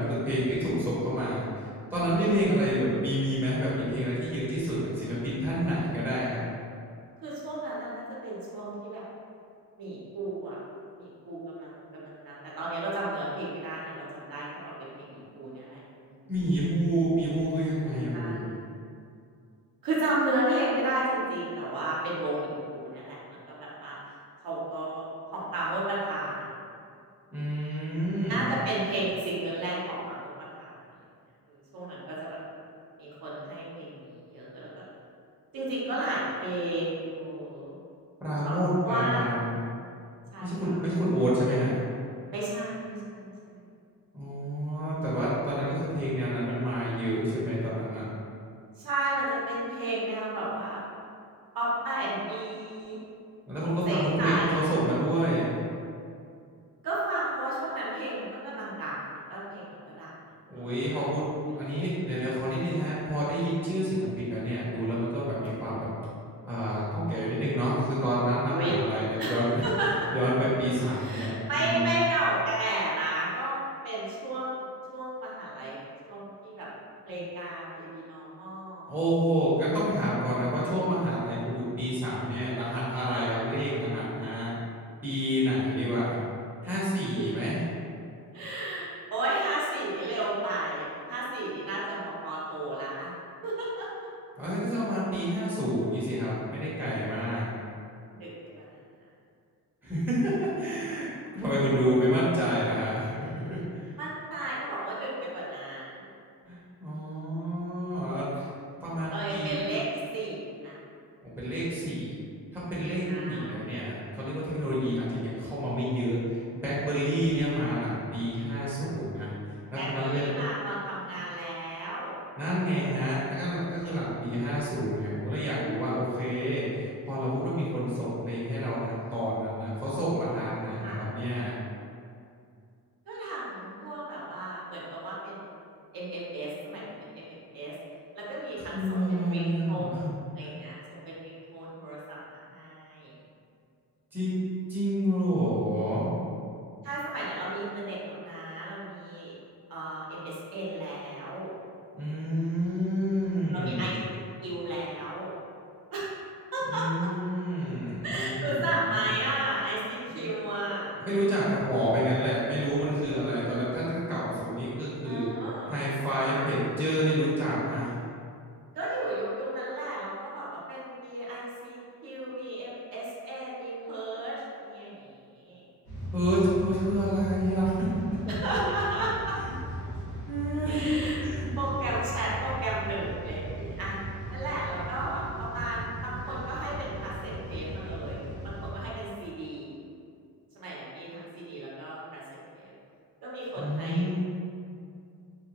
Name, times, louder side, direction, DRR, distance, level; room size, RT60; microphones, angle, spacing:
voice 1, 0.0-6.4 16.3-18.4 27.3-28.5 38.2-39.6 40.4-41.7 44.1-48.0 53.5-55.5 60.5-61.2 61.5-65.9 66.4-69.7 70.1-71.3 71.6-71.9 77.1-77.2 78.9-84.6 85.0-86.2 86.6-87.6 94.3-97.5 99.8-103.9 106.4-108.5 108.8-109.6 111.2-112.2 112.5-119.3 119.7-120.3 122.4-131.5 138.6-140.1 140.4-140.5 144.1-144.4 144.7-146.1 151.9-154.0 156.7-159.0 160.1-160.2 161.0-165.3 165.7-167.9 176.1-177.9 178.2-178.6 180.3-180.8 181.2-181.5 193.6-194.2, equal, 5° right, -10 dB, 0.6 m, -29 dB
voice 2, 7.2-9.1 9.8-10.6 11.0-16.2 18.1-18.4 19.8-24.0 24.4-26.4 28.3-30.8 31.5-32.4 33.0-34.8 35.5-37.7 38.4-38.5 38.8-39.2 40.3-40.5 42.3-43.6 48.8-50.8 51.5-53.0 53.8-54.8 56.8-59.0 59.3-60.1 60.5-60.6 61.5-61.6 68.5-68.8 69.2-69.3 69.6-70.1 70.9-76.7 77.0-78.9 87.1-87.3 88.3-93.1 93.4-93.9 98.2-98.3 98.6-98.7 104.0-106.1 109.1-109.9 110.1-110.7 113.0-113.7 119.7-122.2 130.8-131.0 133.1-135.5 135.9-137.7 138.1-139.8 140.4-143.2 146.8-149.3 149.7-151.5 153.5-155.3 155.9-156.1 156.5-156.9 158.0-161.0 165.0-165.7 166.2-166.5 168.7-175.6 178.3-179.4 180.7-181.2 181.6-184.0 184.3-189.8 190.5-192.2 192.5-192.7 193.2-194.1, right 1 dB, 70° right, -6 dB, 0.7 m, -33 dB
sound 1, 175.8-188.7, right 1 dB, 80° left, 1.2 m, -37 dB
2.6 x 2.1 x 2.8 m, 2.3 s
wide cardioid pair, 165°, 36 cm